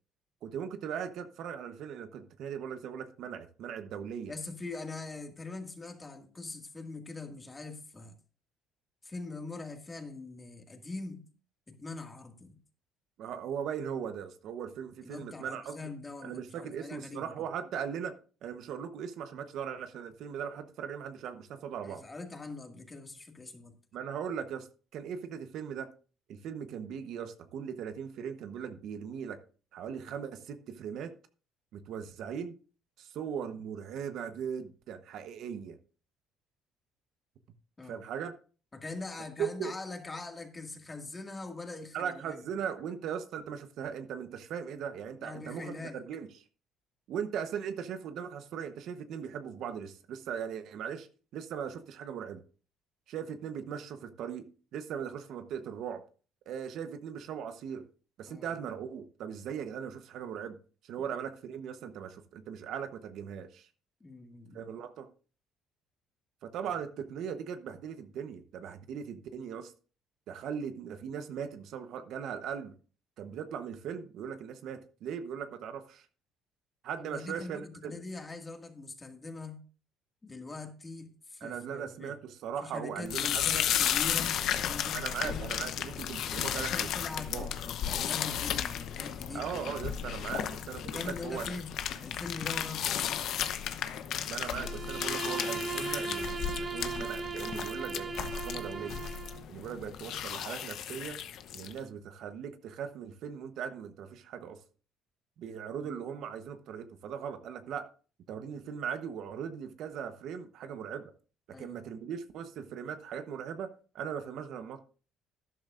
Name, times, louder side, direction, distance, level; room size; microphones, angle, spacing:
voice 1, 0.4-4.3 13.2-15.8 16.2-22.0 23.9-24.7 24.9-25.9 26.3-29.4 29.7-31.1 31.7-32.5 33.0-35.8 37.8-38.3 39.4-39.7 41.9-46.4 47.1-51.1 51.3-52.4 53.1-54.5 54.7-56.0 56.5-57.8 58.2-60.6 60.8-63.7 64.5-65.1 66.4-69.7 70.3-72.7 73.2-76.1 76.8-78.0 81.4-83.7 84.9-86.9 87.3-87.5 89.3-91.5 94.3-99.0 99.5-101.2 101.5-104.6 105.4-107.9 108.3-111.1 111.6-114.8, right 8 dB, 65° right, 1.0 m, -39 dB
voice 2, 4.3-8.2 9.0-11.3 11.7-12.6 15.0-17.3 21.8-23.7 37.8-38.0 38.7-42.4 45.2-46.0 58.3-58.5 61.0-61.1 64.0-64.7 77.0-79.6 80.2-82.1 82.6-85.5 86.4-89.5 90.3-90.5 90.8-91.7 92.0-93.2 105.8-105.9 111.5-111.9, left 3 dB, 20° left, 2.0 m, -43 dB
sound 1, 83.1-101.8, left 10 dB, 65° left, 0.9 m, -34 dB
Bowed string instrument, 94.5-99.5, right 4 dB, 30° right, 0.9 m, -37 dB
12.0 x 10.5 x 2.5 m
cardioid pair, 95°, 0 cm